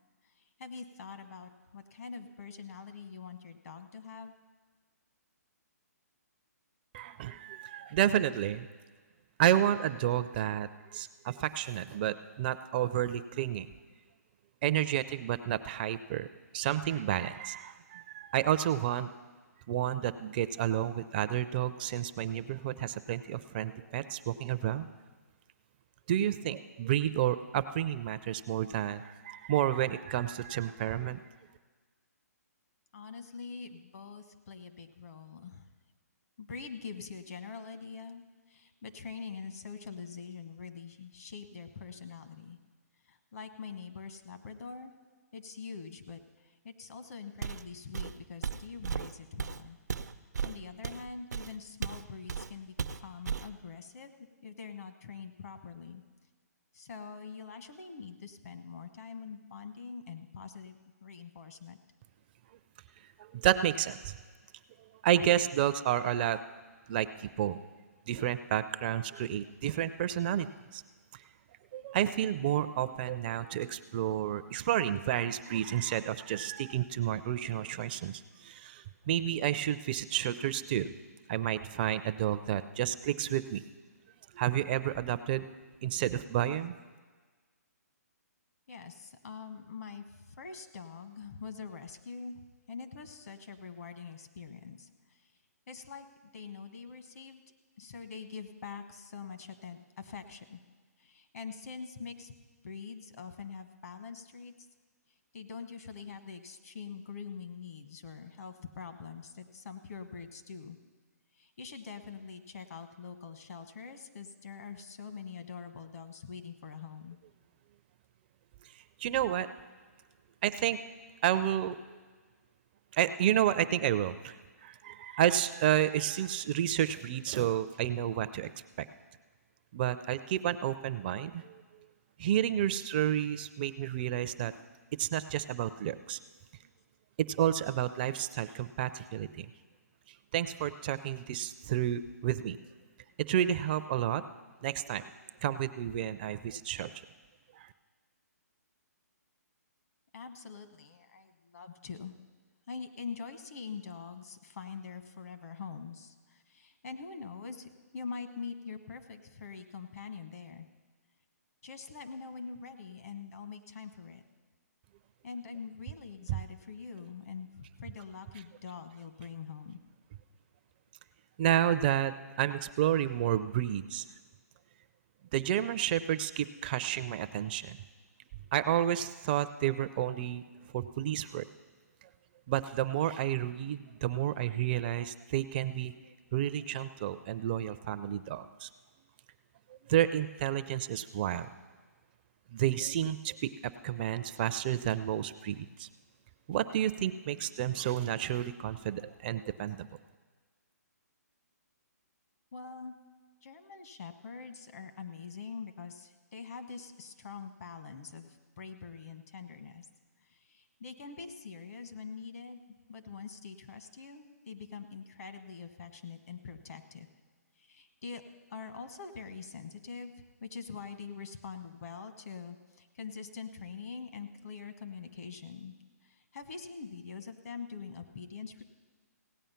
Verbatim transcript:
Have you thought about what kind of personality you want your dog to have? Definitely. I want a dog that's affectionate but not overly clingy, energetic but not hyper, something balanced. I also want one that gets along with other dogs since my neighborhood has a plenty of friendly pets walking around. Do you think breed or upbringing matters more than more when it comes to temperament? Honestly, both play a big role. Breed gives you a general idea, but training and socialization really shape their personality. Like my neighbor's Labrador, it's huge, but it's also incredibly sweet because they raise it well. On the other hand, even small breeds can become aggressive if they're not trained properly. So you'll actually need to spend more time on bonding and positive reinforcement. That makes sense. I guess dogs are a lot like people. Different backgrounds create different personalities. I feel more open now to explore exploring various breeds instead of just sticking to my original choices. Maybe I should visit shelters too. I might find a dog that just clicks with me. Have you ever adopted instead of buying? Yes, um, my first dog was a rescue, and it was such a rewarding experience. It's like they know they received, so they give back so much atten- affection. And since mixed breeds often have balanced traits, they don't usually have the extreme grooming needs or health problems that some pure breeds do. You should definitely check out local shelters because there are so many adorable dogs waiting for a home. You know what? I think I will. I, you know what? I think I will. I, s- uh, I still s- research breed so I know what to expect. But I'll keep an open mind. Hearing your stories made me realize that it's not just about looks, it's also about lifestyle compatibility. Thanks for talking this through with me. It really helped a lot. Next time, come with me when I visit shelter. Absolutely, I'd love to. I enjoy seeing dogs find their forever homes. And who knows, you might meet your perfect furry companion there. Just let me know when you're ready and I'll make time for it. And I'm really excited for you and for the lucky dog you'll bring home. Now that I'm exploring more breeds, the German Shepherds keep catching my attention. I always thought they were only for police work, but the more I read, the more I realize they can be really gentle and loyal family dogs. Their intelligence is wild. They seem to pick up commands faster than most breeds. What do you think makes them so naturally confident and dependable? Well, German Shepherds are amazing because they have this strong balance of bravery and tenderness. They can be serious when needed, but once they trust you, they become incredibly affectionate and protective. They are also very sensitive, which is why they respond well to consistent training and clear communication. Have you seen videos of them doing obedience?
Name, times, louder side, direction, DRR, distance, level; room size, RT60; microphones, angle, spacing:
voice 1, 0.6-4.3 32.9-35.7 36.4-38.2 38.5-42.6 43.1-44.9 45.3-49.8 50.4-54.2 54.4-56.0 56.7-61.8 88.7-95.2 95.7-97.4 97.8-100.6 101.0-102.3 102.6-104.5 105.3-110.8 111.4-117.2 150.1-152.1 152.7-160.7 161.6-164.2 165.2-169.8 202.5-202.9 203.4-209.8 210.3-212.6 212.9-217.1 217.6-218.2 218.5-220.1 220.4-225.7 226.0-228.6, left 5 dB, 65° left, 8 dB, 1.3 m, -44 dB
voice 2, 6.9-8.7 9.4-13.7 14.6-16.3 16.5-19.1 19.7-24.9 26.1-31.2 63.2-64.1 65.0-66.4 66.9-67.1 67.4-67.6 68.1-70.8 71.7-80.9 81.3-83.6 84.3-85.5 85.8-86.8 119.0-119.5 120.4-120.8 121.2-121.8 122.9-124.4 124.6-128.5 128.8-128.9 129.7-131.6 132.2-134.5 135.0-136.2 137.3-139.5 140.3-142.6 143.3-144.2 144.6-145.0 145.4-146.9 147.6-147.7 166.3-166.4 171.4-174.1 175.3-177.8 178.5-180.4 180.7-181.4 182.5-185.9 186.3-188.7 189.9-191.5 192.5-195.9 196.5-199.9, right 11 dB, 35° right, 13 dB, 0.4 m, -30 dB
Walk footsteps, 47.4-47.7 47.9-52.0 52.3-52.5 52.8-53.5, right 6 dB, 85° right, 0.6 m, -35 dB
17.0 x 8.9 x 5.7 m, 1.4 s
hypercardioid pair, 145°, 9 cm